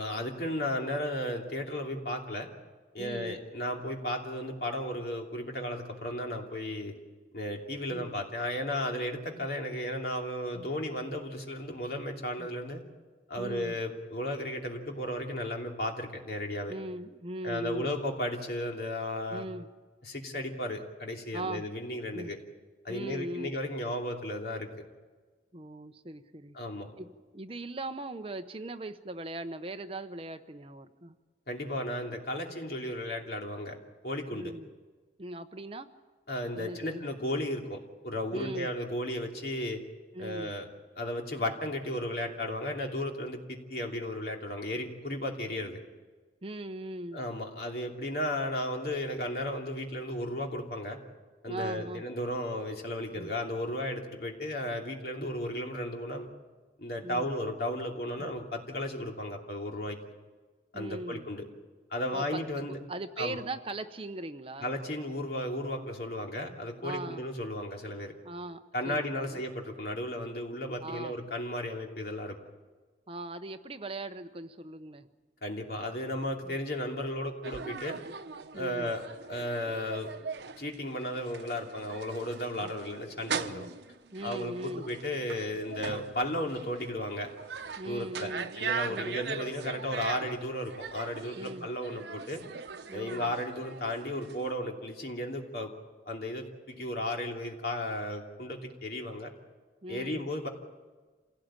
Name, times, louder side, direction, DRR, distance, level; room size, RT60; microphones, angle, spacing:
voice 1, 0.0-2.5 2.9-6.9 7.3-12.8 13.3-16.7 17.4-19.5 20.0-22.4 22.8-24.7 26.5-26.9 31.5-33.8 34.0-34.5 36.3-37.8 38.0-39.8 40.2-40.7 41.0-45.8 47.1-51.0 51.4-56.3 56.8-60.0 60.7-61.4 61.9-62.8 63.2-63.4 64.6-68.1 68.7-72.3 75.4-78.0 78.5-79.0 79.3-80.1 80.6-83.7 84.2-87.3 87.8-88.3 88.6-92.4 92.9-95.7 96.1-99.3 99.9-100.5, left 1 dB, 60° left, 1 dB, 3.0 m, -34 dB
voice 2, 3.0-3.4 7.9-8.1 9.4-9.5 10.5-10.7 12.4-12.5 13.4-13.8 16.7-18.0 19.3-19.7 21.3-21.7 22.1-22.3 22.9-23.5 25.5-26.6 27.0-31.1 34.3-34.7 35.2-35.9 36.5-37.1 38.3-38.7 40.1-40.5 46.4-47.3 51.5-52.1 53.2-53.3 57.0-57.3 58.2-58.3 60.7-61.3 62.1-64.7 66.8-67.3 68.2-69.4 70.8-71.2 73.1-75.1 76.5-76.6 78.5-78.9 82.6-82.7 83.5-83.7 84.1-84.9 87.8-88.5 88.9-89.2 91.4-91.7 92.9-93.3 99.8-100.3, right 1 dB, 30° right, 9 dB, 0.8 m, -40 dB
sound 1, 77.4-94.5, right 5 dB, 80° right, 0.9 m, -40 dB
27.0 x 17.0 x 8.9 m, 1.3 s
head